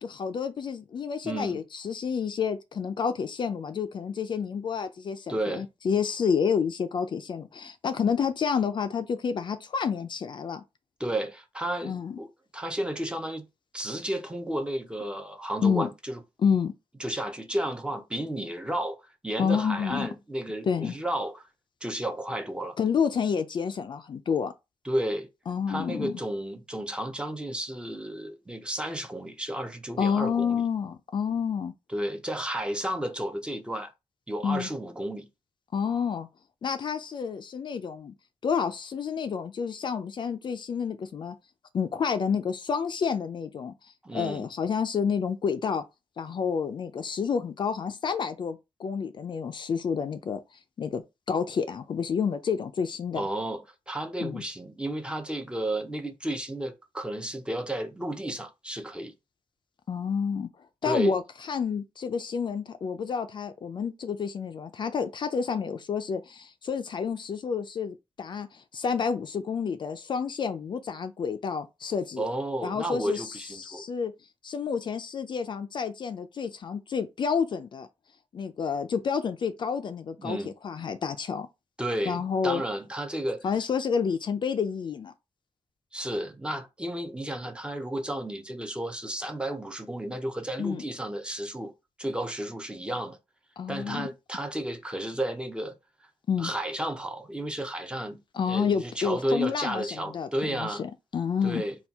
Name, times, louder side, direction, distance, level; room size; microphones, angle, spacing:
voice 1, 0.0-10.6 11.8-12.2 15.6-15.9 16.4-16.7 19.4-20.1 20.7-20.9 22.8-24.5 25.5-26.2 30.0-31.7 34.4-34.7 35.7-36.3 36.6-38.1 38.4-41.4 41.7-43.7 44.1-45.8 46.2-50.4 50.8-51.0 51.3-53.3 54.2-54.4 59.9-60.5 60.8-61.2 61.5-72.3 72.6-74.1 74.4-77.9 78.3-80.4 80.6-81.5 82.1-82.6 83.4-85.1 90.6-90.8 93.6-94.1 96.3-96.5 98.3-101.6, left 6 dB, 45° left, 0.4 m, -29 dB
voice 2, 1.2-1.6 5.3-5.7 11.0-12.3 12.5-13.4 13.7-16.2 17.0-21.5 21.8-22.8 24.9-25.3 25.7-30.6 31.9-33.9 34.3-35.3 44.0-44.5 53.1-59.1 60.8-61.1 72.2-73.8 80.2-80.5 81.8-83.4 85.9-91.7 92.0-93.2 93.7-95.7 96.4-98.2 98.5-100.8 101.4-101.8, right 1 dB, 10° right, 0.5 m, -32 dB
4.3 x 2.3 x 3.4 m
wide cardioid pair, 175°, 11 cm